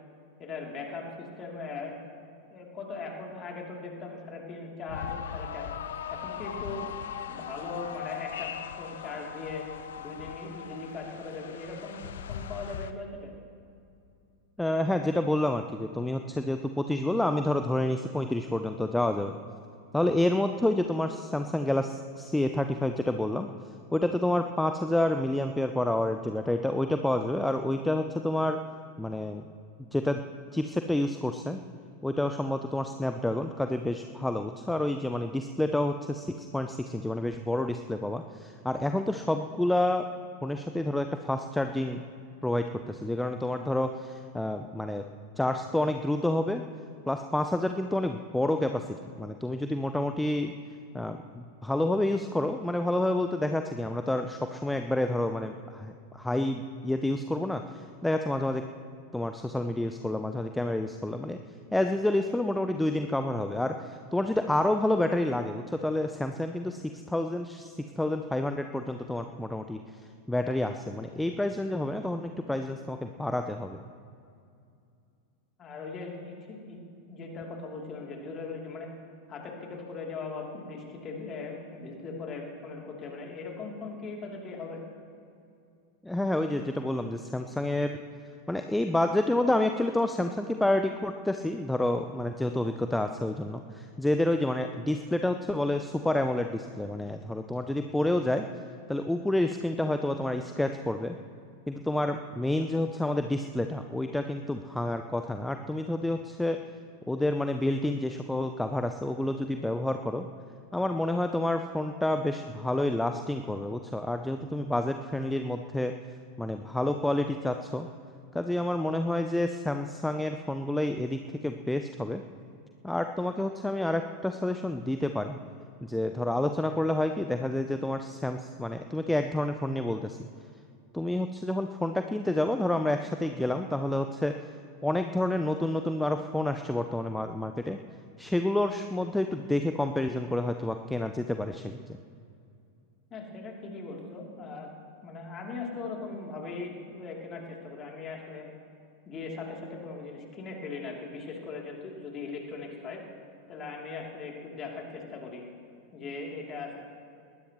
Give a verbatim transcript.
এটার ব্যাকআপ সিস্টেমের কত এখন, আগে তো দেখতাম সাড়ে তিন চার সাড়ে চার, এখন কি একটু ভালো মানে একটা ফোন চার্জ দিয়ে দুই দিন ইজিলি কাজ করা যাবে এরকম ফোন পাওয়া যাবে এই বাজারে? আহ, হ্যাঁ, যেটা বললাম আর কি, যে তুমি হচ্ছে যেহেতু পঁচিশ বললে, আমি ধরো ধরে নিচ্ছি পঁয়ত্রিশ পর্যন্ত যাওয়া যাবে। তাহলে এর মধ্যে ওই যে তোমার Samsung Galaxy A thirty five যেটা বললাম, ওইটাতে তোমার পাঁচ হাজার মিলিয়াম পেয়ার পার আওয়ারের যে ব্যাটারিটা ওইটা পাওয়া যাবে। আর ওইটা হচ্ছে তোমার মানে যেটা চিপসেটটা ইউজ করছে ওইটাও সম্ভবত তোমার স্ন্যাপড্রাগন, কাজে বেশ ভালো, বুঝছো। আর ওই যে মানে ডিসপ্লেটাও হচ্ছে সিক্স পয়েন্ট সিক্স ইঞ্চি, মানে বেশ বড় ডিসপ্লে পাবা। আর এখন তো সবগুলা ফোনের সাথেই ধরো একটা ফাস্ট চার্জিং প্রোভাইড করতেছে, যে কারণে তোমার ধরো আহ, মানে চার্জ তো অনেক দ্রুত হবে, প্লাস পাঁচ হাজার কিন্তু অনেক বড় ক্যাপাসিটি। মানে তুমি যদি মোটামুটি আহ, ভালোভাবে ইউজ করো, মানে ভালোভাবে বলতে দেখা যাচ্ছে কি, আমরা তো আর সবসময় একবারে ধরো মানে হাই ইয়েতে ইউজ করবো না, দেখা যাচ্ছে মাঝে মাঝে তোমার সোশ্যাল মিডিয়া ইউজ করলাম, মাঝে মাঝে ক্যামেরা ইউজ করলাম, মানে অ্যাজ ইউজুয়াল ইউজ করলে মোটামুটি দুই দিন কাভার হবে। আর তোমার যদি আরও ভালো ব্যাটারি লাগে, বুঝছো, তাহলে স্যামসাং কিন্তু six thousand six thousand five hundred পর্যন্ত তোমার মোটামুটি ব্যাটারি আছে। মানে এই প্রাইস রেঞ্জে হবে না, তখন একটু প্রাইস রেঞ্জ তোমাকে বাড়াতে হবে। আর ওই যে ই- ই- যেটার কথা বলছিলাম যে ডিউরেবিলিটি মানে হাতের থেকে পড়ে যাওয়া বা বৃষ্টিতে আহ, ভিজলে পরে ফোনের ক্ষতি হবে না এরকম ফোন কি এই বাজেটে হবে? হ্যাঁ হ্যাঁ, ওই যে যেটা বললাম যে স্যামসাং এর মানে এই বাজেটের মধ্যে আমি অ্যাকচুয়ালি তোমার স্যামসাংকে প্রায়োরিটি করতেছি, ধরো মানে যেহেতু অভিজ্ঞতা আছে ওই জন্য। যে এদের ওই যে মানে ডিসপ্লেটা হচ্ছে বলে সুপার অ্যামোলেড ডিসপ্লে, মানে ধরো তোমার যদি পড়েও যায় তাহলে উপরের স্ক্রিনটা হয়তো বা তোমার স্ক্র্যাচ পড়বে, কিন্তু তোমার মেইন যে হচ্ছে আমাদের ডিসপ্লেটা ওইটা কিন্তু ভাঙার কথা না। আর তুমি যদি হচ্ছে ওদের মানে বিল্ট ইন যে সকল কাভার আছে ওগুলো যদি ব্যবহার করো, আমার মনে হয় তোমার ফোনটা বেশ ভালোই লাস্টিং করবে, বুঝছো। আর যেহেতু তুমি বাজেট ফ্রেন্ডলির মধ্যে মানে ভালো কোয়ালিটি চাচ্ছ, কাজেই আমার মনে হয় যে স্যামসাং এর ফোনগুলোই এদিক থেকে বেস্ট হবে। আর তোমাকে হচ্ছে আমি আরেকটা সাজেশন দিতে পারি, যে ধরো আলোচনা করলে হয় কি, দেখা যায় যে তোমার স্যামস মানে তুমি কি এক ধরনের ফোন নিয়ে বলতেছি, তুমি হচ্ছে যখন ফোনটা কিনতে যাবো, ধরো আমরা একসাথেই গেলাম, তাহলে হচ্ছে অনেক ধরনের নতুন নতুন আরো ফোন আসছে বর্তমানে মার্কেটে, সেগুলোর মধ্যে একটু দেখে কম্প্যারিজন করে হয়তো বা কেনা যেতে পারে সেক্ষেত্রে। হ্যাঁ সেটা ঠিকই বলছো। আহ, মানে আমি আসলে ওরকম ভাবেই আহ, কেনার চেষ্টা করি। আমি আসলে গিয়ে সাথে সাথে কোনো জিনিস কিনে ফেলি না আর কি, বিশেষ করে যদি যদি ইলেকট্রনিক্স হয় তাহলে আমি আসলে একটু দেখার চেষ্টা করি যে এটা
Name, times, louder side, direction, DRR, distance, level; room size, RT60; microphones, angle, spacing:
voice 1, 0.4-2.1 2.5-5.7 6.1-6.9 7.3-9.7 10.0-13.3 75.6-76.8 77.1-78.9 79.3-84.8 143.1-144.7 145.0-148.5 149.0-153.0 153.5-155.4 155.9-156.8, left 4 dB, 30° left, 0 dB, 3.2 m, -39 dB
sound 1, 4.9-12.9, left 8 dB, 60° left, 0.7 m, -39 dB
voice 2, 14.6-19.4 19.9-23.5 23.9-28.6 29.0-29.4 29.9-30.2 30.5-31.6 32.0-40.1 40.4-42.0 42.4-45.0 45.4-46.6 47.1-50.5 50.9-58.6 59.1-61.4 61.7-69.8 70.3-73.8 86.0-88.0 88.5-98.5 98.9-101.2 101.7-106.6 107.1-110.3 110.7-115.9 116.4-117.9 118.3-122.2 122.8-125.4 125.8-130.2 130.9-134.3 134.8-137.8 138.2-142.0, left 1 dB, 5° left, 6 dB, 0.6 m, -29 dB
20.5 x 20.0 x 3.1 m, 2.4 s
figure-of-eight pair, 90°, 0 cm